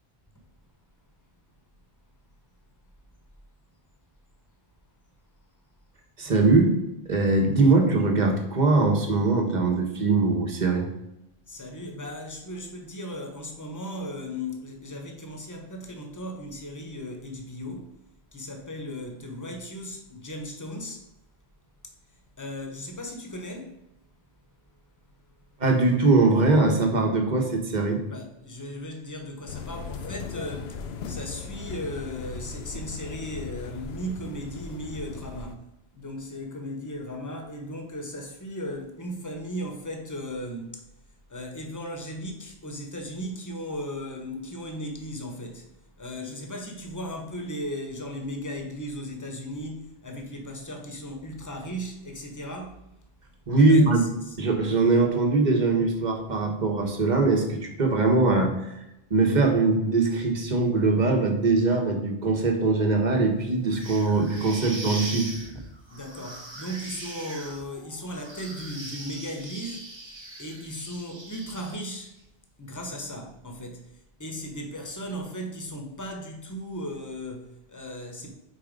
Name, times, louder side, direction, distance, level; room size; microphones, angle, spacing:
voice 1, 6.2-6.8 7.1-10.9 25.6-28.0 53.5-54.0 54.4-58.8 59.1-65.3, right 3 dB, 45° right, 1.2 m, -22 dB
voice 2, 11.5-17.9 18.3-21.0 22.4-23.8 28.0-30.8 31.1-35.6 35.9-40.8 41.3-45.7 46.0-52.8 53.6-54.4 65.9-69.9 70.4-72.1 72.6-73.9 74.2-78.3, equal, 20° left, 1.0 m, -36 dB
in the Metro ambience, 29.5-35.6, left 5 dB, 80° left, 0.8 m, -38 dB
sound 1, 63.7-72.0, right 2 dB, 30° right, 0.9 m, -40 dB
4.7 x 4.7 x 5.1 m
omnidirectional pair, 1.0 m